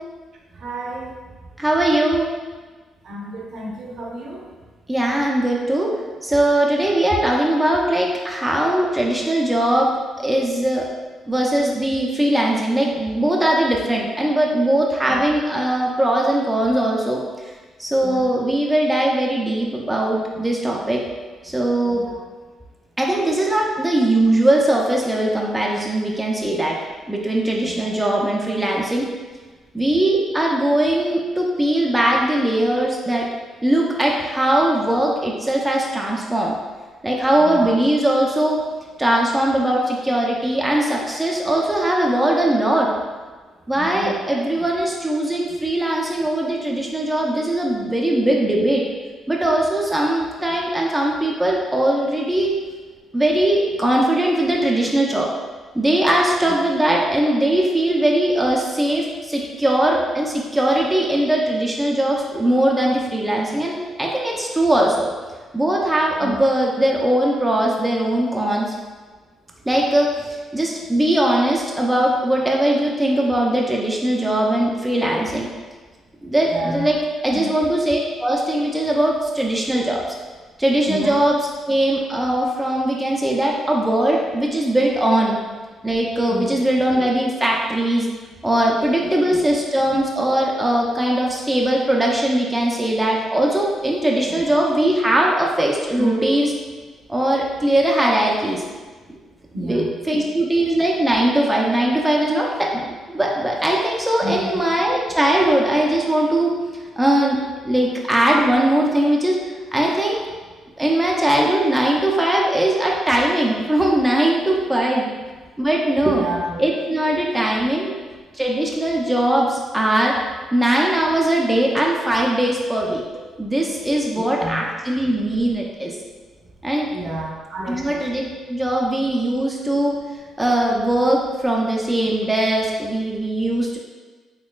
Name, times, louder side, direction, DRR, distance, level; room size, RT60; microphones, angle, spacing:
voice 1, 0.5-1.1 3.0-4.4 15.1-15.2 18.0-18.3 21.9-22.2 27.7-27.9 37.4-37.7 43.7-44.1 44.6-44.7 56.5-56.6 66.2-66.4 76.5-76.9 77.3-77.5 80.9-81.2 86.3-86.5 89.0-89.4 99.5-99.9 104.2-104.5 116.1-116.6 124.1-124.6 126.9-128.0, right 1 dB, 60° right, -2 dB, 0.7 m, -31 dB
voice 2, 1.6-2.3 4.9-5.9 6.2-9.9 10.2-10.9 11.3-17.2 17.8-21.0 21.4-22.1 23.0-26.8 27.1-29.1 29.7-33.2 33.6-36.5 37.0-38.6 39.0-42.9 43.7-48.8 49.3-52.6 53.1-55.3 55.7-65.1 65.5-68.7 69.7-75.5 76.2-77.0 77.2-80.0 80.6-81.4 81.7-85.3 85.8-88.1 88.4-96.5 97.1-98.6 99.1-99.2 99.6-106.5 107.0-107.4 107.6-109.4 109.7-110.2 110.8-115.1 115.6-116.2 116.6-117.9 118.3-120.1 120.5-123.0 123.4-125.9 126.6-126.9 127.7-130.0 130.4-133.8, right 1 dB, 10° right, -2 dB, 0.5 m, -20 dB
4.2 x 2.9 x 2.3 m, 1.4 s
cardioid pair, 90°, 0 cm